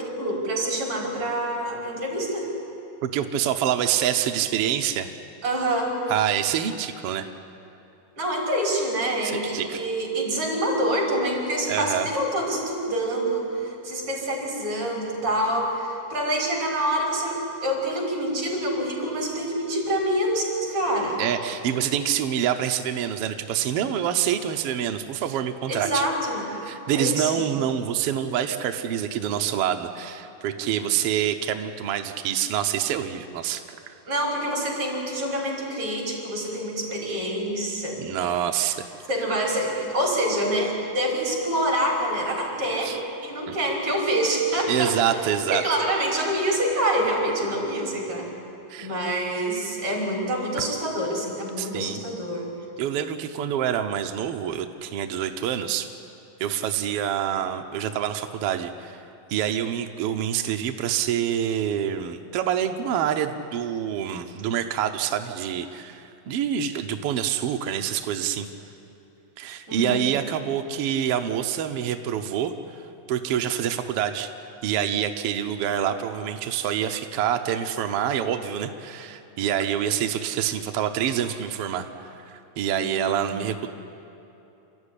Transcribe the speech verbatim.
Para ser chamado para entrevista. Porque o pessoal falava excesso de experiência? Aham. Uhum. Ah, isso é ridículo, né? Não, é triste, né? Isso é ridículo. E, e desanimador também, porque você passa uhum. o tempo todo estudando, se especializando e tal, pra daí chegar na hora você, eu tenho que mentir no meu currículo, mas eu tenho que mentir pra menos, cara. É, e você tem que se humilhar pra receber menos, né? Tipo assim, não, eu aceito receber menos, por favor, me contrate. Exato. Deles, não, não, você não vai ficar feliz aqui do nosso lado, porque você quer muito mais do que isso. Nossa, isso é horrível, nossa. Não, porque você tem muito julgamento crítico, você tem muita experiência. Nossa. Você não vai ser... Ou seja, né, deve explorar a galera até e não quer que eu veja. Exato, exato. E claramente eu não ia aceitar, eu realmente não ia aceitar. Mas é muito, tá muito assustador, assim, tá muito Sim. assustador. Eu lembro que quando eu era mais novo, eu tinha dezoito anos... Eu fazia... Eu já estava na faculdade. E aí eu me, eu me inscrevi para ser... Trabalhar em alguma área do, do mercado, sabe? De, de, de pão de açúcar, né? Essas coisas assim. E aí acabou que a moça me reprovou porque eu já fazia faculdade. E aí aquele lugar lá provavelmente eu só ia ficar até me formar, é óbvio, né? E aí eu ia ser isso aqui assim, faltava três anos para me formar. E aí ela me recusou.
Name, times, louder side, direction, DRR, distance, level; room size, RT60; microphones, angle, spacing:
voice 1, 0.0-2.5 5.4-6.0 8.2-21.2 25.7-26.4 26.9-27.4 34.1-38.0 39.1-43.0 43.2-44.9 45.5-48.3 48.8-52.5 69.7-70.0 82.8-83.4, right 1 dB, 40° right, -2 dB, 5.6 m, -26 dB
voice 2, 3.0-5.1 6.1-7.3 9.2-9.8 11.7-12.1 21.2-26.0 26.6-33.9 38.0-38.9 42.8-43.0 43.5-43.6 44.7-45.6 48.7-48.9 51.6-52.0 52.8-55.9 56.4-59.0 59.3-68.5 69.4-74.3 74.6-83.7, right 9 dB, 80° right, 6 dB, 1.3 m, -26 dB
28.5 x 14.0 x 10.0 m, 2.8 s
omnidirectional pair, 3.8 m